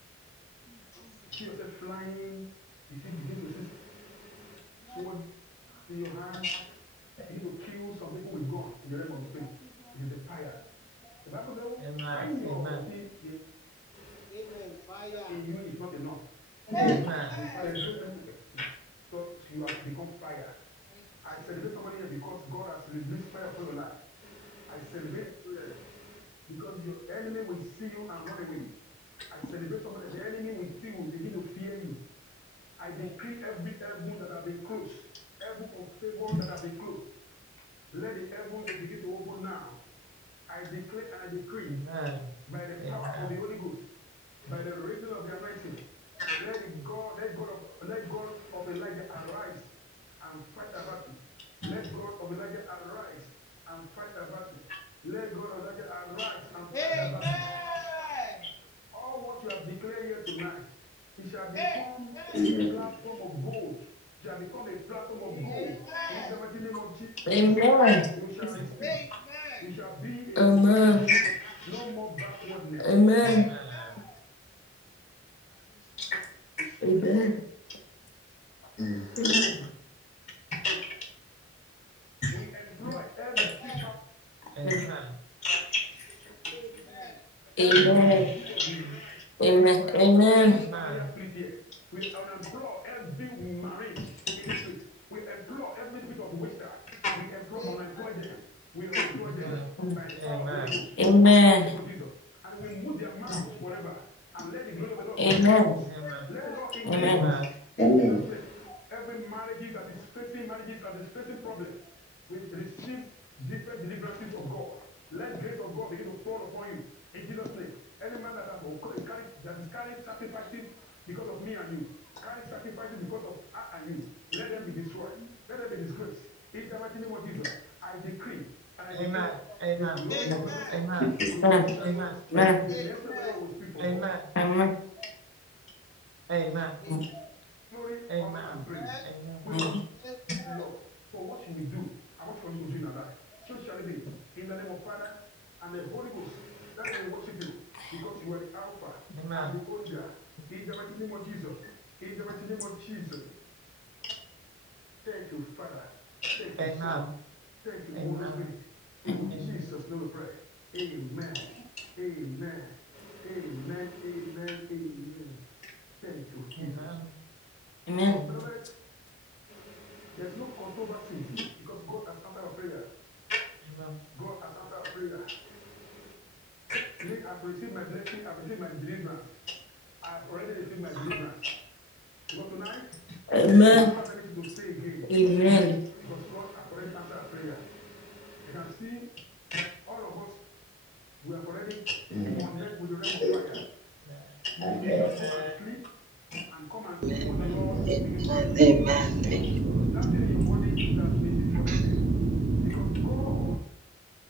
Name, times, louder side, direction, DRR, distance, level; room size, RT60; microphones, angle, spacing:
voice 1, 0.7-1.3 4.7-5.1 9.2-9.9 10.5-10.6 11.1-11.2 12.3-12.6 14.3-15.4 16.7-17.0 17.3-17.7 18.0-18.1 20.9-21.6 28.6-28.7 29.4-29.5 32.8-33.2 46.2-46.3 50.7-50.9 56.7-58.5 61.5-62.5 65.1-66.4 68.8-69.7 73.2-74.2 83.6-83.8 86.5-87.2 90.6-90.8 96.9-97.1 97.5-98.1 99.4-99.9 103.4-103.8 106.0-106.6 108.7-108.8 112.8-112.9 115.3-115.4 124.5-124.8 125.2-125.4 129.5-129.6 130.1-130.8 132.7-133.4 135.0-135.1 136.8-137.4 138.5-139.0 140.0-140.7 143.4-143.5, left 1 dB, 15° left, 2 dB, 0.5 m, -39 dB
voice 2, 1.3-2.4 2.9-3.7 4.9-5.2 5.9-6.5 7.3-9.5 9.9-10.6 11.2-11.8 12.1-13.4 15.1-16.2 17.3-18.2 19.1-20.5 21.2-24.0 24.7-25.8 26.5-28.6 29.3-31.9 32.8-35.1 35.4-37.0 37.9-39.7 40.5-41.8 42.5-43.8 44.5-45.7 46.4-49.6 50.2-51.1 51.6-53.3 53.7-54.6 55.0-57.2 58.9-60.6 61.2-62.1 62.4-63.7 64.2-65.7 66.1-67.1 67.4-67.6 68.1-68.9 69.6-71.1 71.6-72.8 82.3-84.0 87.6-88.9 89.5-91.5 91.9-94.1 94.4-94.7 95.1-96.8 97.1-98.4 98.7-99.6 99.9-100.8 101.3-102.1 102.4-104.0 104.3-105.7 106.3-107.4 107.8-108.4 108.9-111.7 112.3-113.0 113.4-114.8 115.1-116.8 117.1-117.7 118.0-120.6 121.1-121.8 122.2-124.0 124.3-125.1 125.5-126.3 126.5-127.5 127.8-128.4 128.8-129.4 129.8-130.8 131.3-132.1 132.6-134.0 137.7-138.9 139.4-139.7 140.4-140.7 141.1-141.9 142.2-143.1 143.4-144.0 144.4-145.1 145.6-146.4 146.8-147.5 147.9-149.0 149.3-150.1 150.5-151.5 152.0-153.3 155.0-155.8 156.4-156.5 156.8-157.0 157.6-158.5 159.0-159.6 159.9-160.4 160.7-161.4 162.0-162.7 163.2-165.4 166.0-166.9 168.3-168.7 170.1-171.3 171.7-172.8 174.1-175.3 177.0-179.3 180.0-181.3 182.3-182.9 183.8-185.1 186.0-187.6 188.5-189.1 189.8-190.4 191.2-191.8 192.4-193.5 194.9-195.8 196.5-198.8 199.9-202.0 202.6-203.6, left 2 dB, 90° left, -3 dB, 1.4 m, -39 dB
voice 3, 4.1-4.6 6.4-6.6 13.9-14.2 16.7-16.9 17.7-17.8 18.6-18.7 24.2-24.9 25.7-26.2 36.3-36.4 44.4-44.6 46.3-46.4 50.7-50.8 51.6-51.7 56.2-56.3 57.2-57.3 62.3-62.7 67.8-68.0 70.8-71.8 76.1-76.2 76.6-77.0 78.8-79.7 80.6-80.9 82.2-82.3 83.4-83.5 83.7-83.8 85.4-85.8 86.4-86.6 87.7-87.8 88.5-89.1 94.4-94.6 98.9-99.0 101.0-101.1 103.3-103.4 105.3-105.4 107.8-108.2 108.5-108.6 131.2-131.3 132.3-132.4 140.3-140.4 156.2-156.4 161.8-161.9 162.9-163.4 163.8-164.3 169.5-170.2 171.3-171.4 175.6-176.1 176.7-176.8 181.1-181.2 181.4-181.5 185.3-185.6 185.9-186.3 186.9-188.7 189.5-189.6 192.1-192.4 193.0-193.6 194.6-195.0 196.3-196.4 197.5-197.9 199.2-199.5 200.8-200.9, left 1 dB, 40° left, 0 dB, 1.1 m, -31 dB
voice 4, 11.8-12.9 16.8-17.4 41.7-42.3 42.8-43.4 56.9-57.2 68.5-68.8 73.2-74.0 84.6-85.1 87.7-88.1 90.5-91.1 99.2-99.7 100.2-100.8 105.9-106.4 106.9-107.5 128.9-130.0 130.7-131.1 131.8-132.2 133.8-134.3 136.3-136.8 138.1-138.7 139.0-139.5 149.1-149.5 156.6-157.1 157.9-158.5 159.3-159.7 166.6-167.2 168.1-168.5 173.6-174.0 180.9-181.1 192.2-192.7 194.0-194.3 194.8-195.6 197.2-197.7 198.9-200.4 201.5-201.8, right 2 dB, 70° right, 5 dB, 0.7 m, -35 dB
voice 5, 67.3-68.1 70.4-71.1 72.8-73.4 76.8-77.4 79.2-79.4 82.8-82.9 84.6-84.8 87.6-88.2 89.4-90.6 97.6-97.7 99.8-100.0 101.0-101.7 105.2-105.7 106.8-107.3 130.2-130.4 131.4-131.6 132.3-132.6 134.4-134.8 136.9-137.0 139.5-139.8 159.1-159.3 167.9-168.2 183.3-183.9 185.1-185.7 194.6-195.0, left 2 dB, 75° left, 3 dB, 0.7 m, -21 dB
voice 6, 197.0-203.6, right 3 dB, 45° right, 9 dB, 0.4 m, -25 dB
3.3 x 3.1 x 4.1 m, 0.65 s
head